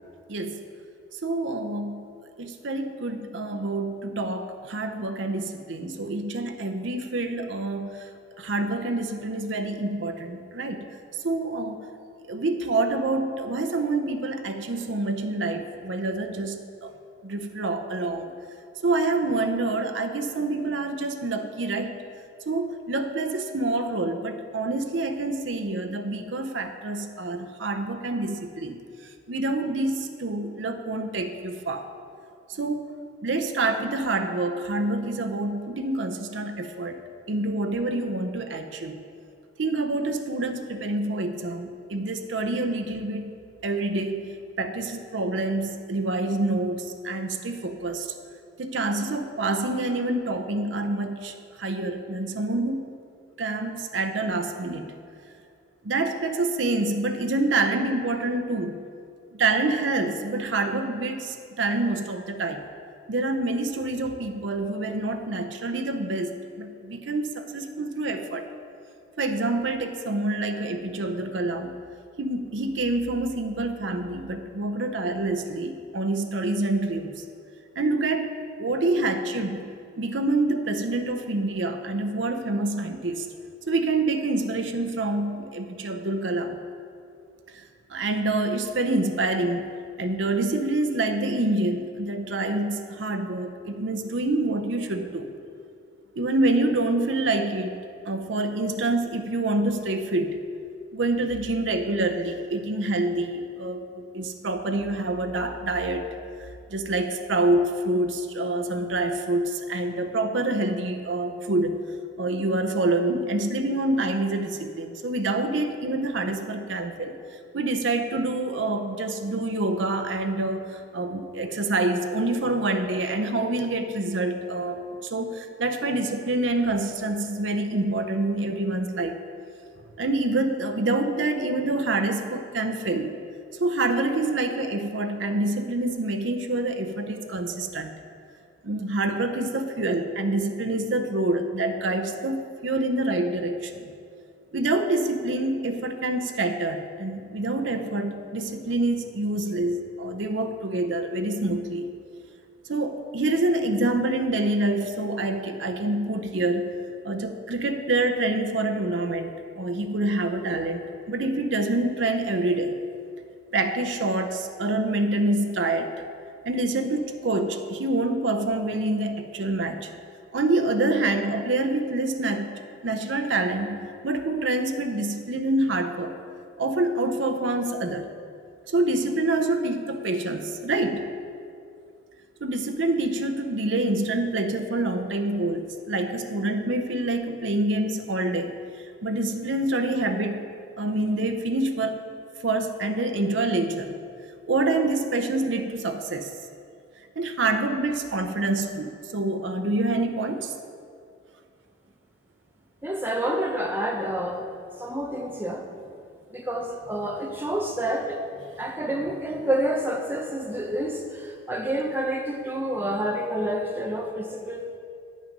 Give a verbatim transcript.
Yes. So uh, it's very good uh, about to talk hard work and discipline. So each and every field, uh, hard work and discipline is very important, right? So uh, we thought about why someone people achieve so much in life while others just uh, drift lo- along. So I have wondered. I guess some people are just lucky, right? So luck plays a small role, but honestly, I can say here the bigger factors are hard work and discipline. Without these two, luck won't take you far. So let's start with the hard work. Hard work is about putting consistent effort into whatever you want to achieve. Think about a students preparing for exam. If they study a little bit every day, practice problems, revise notes, and stay focused, the chances of passing and even topping are much higher than someone who camps at the last minute. That makes a sense, but isn't talent important too? Talent helps, but hard work beats talent most of the time. There are many stories of people who were not naturally the best but became successful through effort. For example, take someone like A P J Abdul Kalam. He, he came from a simple family but worked tirelessly on his studies and dreams. And look at what he achieved, becoming the president of India and a world famous scientist. So we can take inspiration from A P J Abdul Kalam, and uh, it's very inspiring. And uh, discipline is like the engine that drives hard work. It means doing what you should do even when you don't feel like it. Uh, for instance, if you want to stay fit, going to the gym regularly, eating healthy uh, is proper. You have a da- diet just like sprout fruits, uh, some dry fruits, and uh, proper healthy uh, food uh, you are following, and sleeping on time is a discipline. So without it, even the hardest work can fail. We decide to do uh, just do yoga and uh, um, exercise only for one day, and how we'll get result. Uh, so that's why discipline and consistency is very important in everyone's life. And even uh, without that, even the hardest work can fail. So hard work is like an effort, and discipline is making sure the effort is consistent. Mm, hard work is the fuel, and discipline is the road that guides the fuel in the right direction. Without discipline, effort can scatter, and without effort, discipline is useless, or they work together very smoothly. So here is an example in daily life. So I can, I can put here uh, the cricket player training for a tournament, or he could have a talent, but if he doesn't train every day, practice shots, or on maintain his diet, and listen to coach, he won't perform well in the actual match. On the other hand, a player with less nat- natural talent but who trains with discipline and hard work often outperforms other. So discipline also teaches the patience, right? So discipline teach you to delay instant pleasure for long-time goals. Like a student may feel like playing games all day, but discipline study habit, I mean they finish work first and then enjoy later. Over time, these passions lead to success. And hard work builds confidence too. So, uh, do you have any points? Yes, I wanted to add uh, some more things here because uh, it shows that academic and career success is, is again connected to uh, having a lifestyle of discipline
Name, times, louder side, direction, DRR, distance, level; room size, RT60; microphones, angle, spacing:
voice 1, 0.3-0.6 1.2-2.0 2.4-8.1 8.4-10.9 11.2-11.8 12.3-16.9 17.2-18.3 18.8-21.9 22.5-28.8 29.3-31.9 32.6-32.8 33.2-37.0 37.3-39.0 39.6-43.3 43.6-44.3 44.6-48.1 48.6-52.9 53.4-54.9 55.8-58.7 59.4-62.6 63.1-68.5 69.2-71.7 72.2-77.2 77.8-78.3 78.6-79.6 80.0-83.3 83.7-86.6 87.5-87.6 87.9-89.6 90.0-95.3 96.2-97.8 98.1-100.4 100.9-106.1 106.7-111.8 112.2-117.1 117.5-129.1 130.0-133.2 133.6-137.9 138.6-143.9 144.5-151.8 152.7-156.7 157.0-162.8 163.5-165.9 166.4-169.9 170.3-173.8 174.0-176.1 176.6-178.1 178.7-181.0 182.4-188.5 189.0-190.4 190.8-192.0 192.4-194.0 194.5-196.3 197.2-200.5, right 2 dB, 85° right, 7 dB, 0.7 m, -26 dB
voice 2, 202.8-204.5 204.8-205.7 206.3-208.2 208.6-214.7, right 1 dB, 10° right, 3 dB, 0.7 m, -28 dB
9.4 x 6.4 x 5.3 m, 2.4 s
head